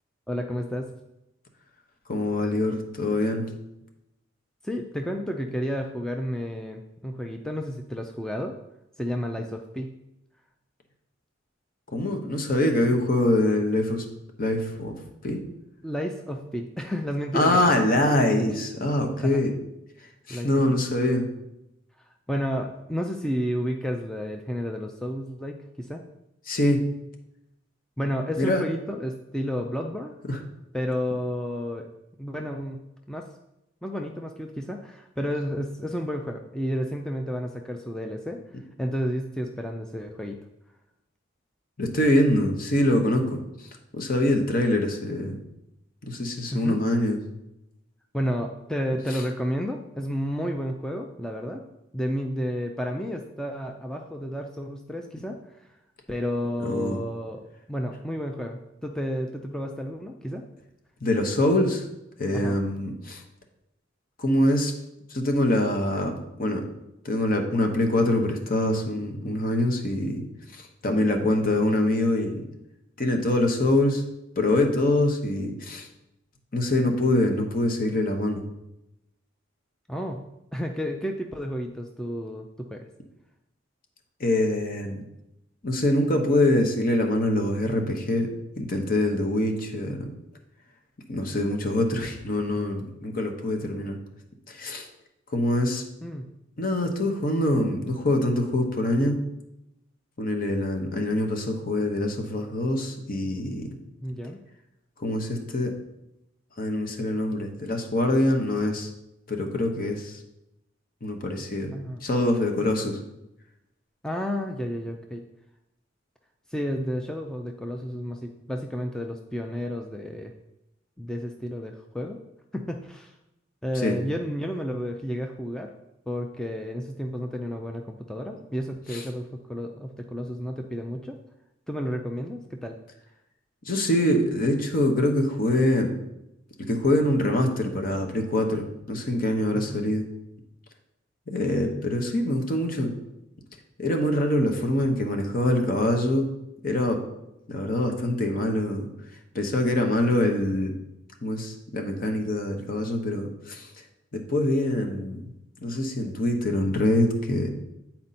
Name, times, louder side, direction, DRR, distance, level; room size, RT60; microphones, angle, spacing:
voice 1, 0.3-0.9 4.6-8.5 9.0-9.9 15.8-17.6 18.3-18.5 19.2-19.4 20.3-20.5 22.3-26.0 28.0-30.1 30.7-31.9 32.2-32.8 33.1-33.3 33.8-40.4 46.5-46.8 48.1-51.6 51.9-55.7 56.1-57.4 57.7-60.4 62.3-62.6 79.9-82.9 96.0-96.2 104.0-104.4 111.4-112.0 112.6-112.8 114.0-115.2 116.5-120.3 121.0-122.2 122.5-123.1 123.6-125.7 126.1-131.2 131.7-132.7 139.5-139.8, equal, 5° left, 2 dB, 0.4 m, -31 dB
voice 2, 2.1-3.5 11.9-14.0 14.4-14.9 15.2-15.4 17.3-19.5 20.3-21.3 26.5-26.8 28.4-28.7 30.3-30.4 41.8-43.4 43.9-45.4 46.0-47.2 49.1-49.2 56.6-57.0 61.0-61.9 62.2-63.2 64.2-64.7 65.1-66.7 67.0-70.2 70.5-72.5 73.0-74.0 74.4-75.9 76.5-78.4 84.2-85.0 85.6-88.3 88.6-90.1 91.1-94.0 94.5-94.9 95.3-95.8 96.6-99.2 100.2-103.7 105.0-105.7 106.6-108.9 109.3-110.2 111.0-111.7 112.0-113.0 123.8-124.0 128.9-129.0 133.7-135.9 136.7-140.0 141.3-142.9 143.8-146.3 146.6-147.0 147.5-148.9 149.3-150.8 151.2-153.7 154.1-155.3 155.6-157.5, left 1 dB, 50° left, 4 dB, 1.0 m, -24 dB
8.8 x 4.3 x 4.1 m, 0.87 s
head